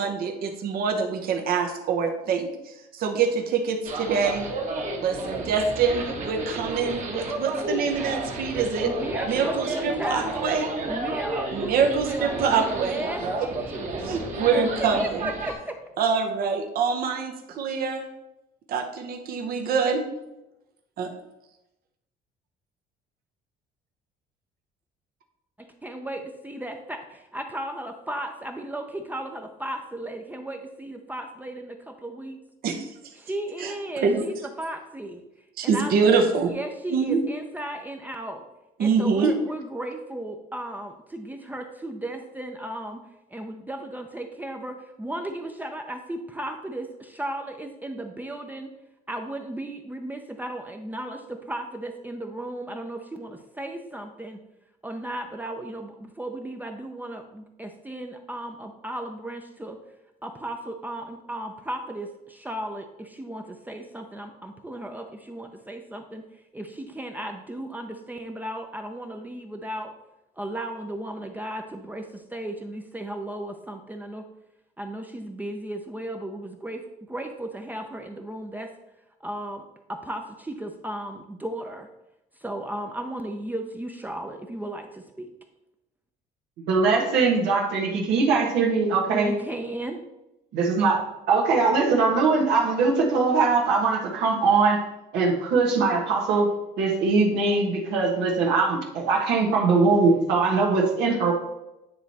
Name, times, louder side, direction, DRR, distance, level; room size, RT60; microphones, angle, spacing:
voice 1, 0.0-4.5 5.0-8.9 9.2-10.7 11.5-13.1 13.4-13.5 14.0-15.2 16.0-18.1 18.7-20.1 21.0-21.1 32.6-32.9 33.6-33.7 34.0-34.3 35.6-36.5 36.9-37.2 38.8-39.3, right 5 dB, 60° right, 3 dB, 0.9 m, -25 dB
sound 1, 3.8-15.5, right 2 dB, 45° right, 1.4 m, -32 dB
voice 2, 8.8-10.4 10.9-12.4 12.7-14.1 14.8-15.8 25.6-32.4 33.2-35.2 35.6-36.1 36.5-38.4 38.8-43.0 43.3-48.7 49.1-54.4 54.8-59.8 60.2-66.3 66.5-69.9 70.4-74.3 74.8-78.7 79.2-81.9 82.4-85.3 89.1-90.0, right 1 dB, 10° right, 4 dB, 0.6 m, -35 dB
voice 3, 86.6-89.3 90.5-94.8 95.1-101.3, right 4 dB, 85° right, -2 dB, 1.2 m, -21 dB
9.4 x 3.1 x 4.1 m, 0.92 s
cardioid pair, 110°, 17 cm